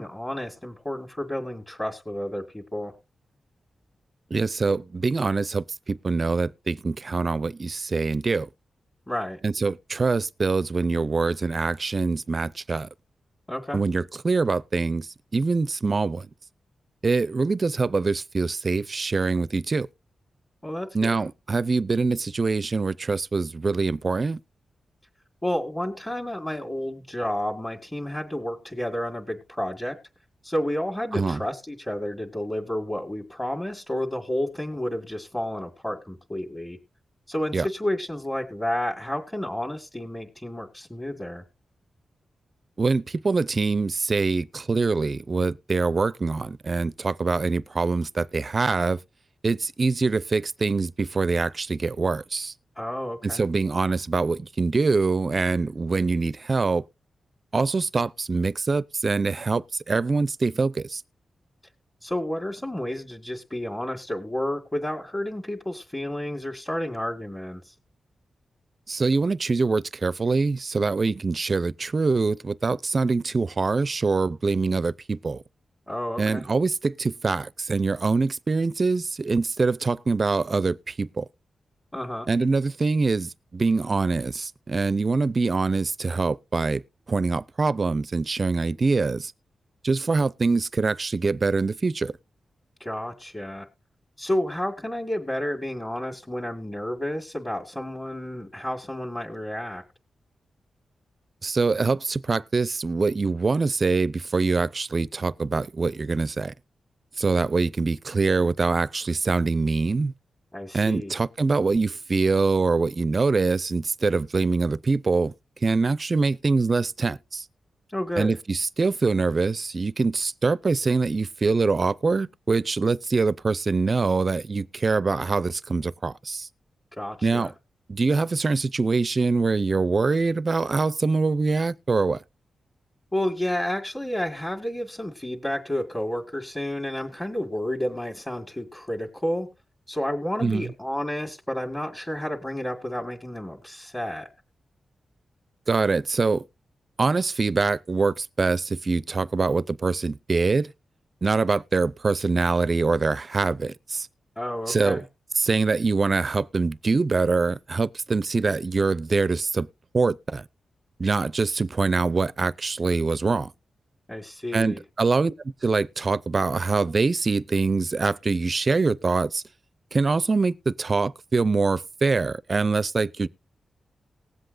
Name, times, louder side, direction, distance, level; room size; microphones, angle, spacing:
voice 1, 0.0-2.9 9.1-9.4 13.5-13.8 20.6-21.2 25.4-30.0 30.4-36.8 37.3-41.4 52.8-53.4 62.0-67.7 75.9-76.4 81.9-82.3 92.8-93.7 94.2-99.8 110.5-111.1 117.9-118.3 126.9-127.5 133.1-139.5 139.9-144.3 154.4-155.0 164.1-164.8, left 1 dB, 15° left, 1.8 m, -31 dB
voice 2, 4.3-8.5 9.4-12.9 13.7-16.3 17.0-19.9 20.9-24.4 31.1-31.4 37.5-37.7 42.8-49.0 49.4-52.5 53.2-56.8 57.5-61.0 68.9-75.4 76.2-81.2 82.3-86.8 87.1-89.3 89.8-92.1 101.4-106.5 107.2-110.1 110.7-115.3 115.6-117.4 118.2-126.5 127.2-127.5 127.9-132.2 140.4-140.7 145.7-146.4 147.0-150.7 151.2-154.1 154.7-155.0 155.4-159.7 159.9-160.5 161.0-163.5 164.5-165.3 165.6-169.4 169.9-173.3, right 4 dB, 40° right, 0.4 m, -24 dB
19.0 x 7.8 x 2.5 m
cardioid pair, 85°, 0 cm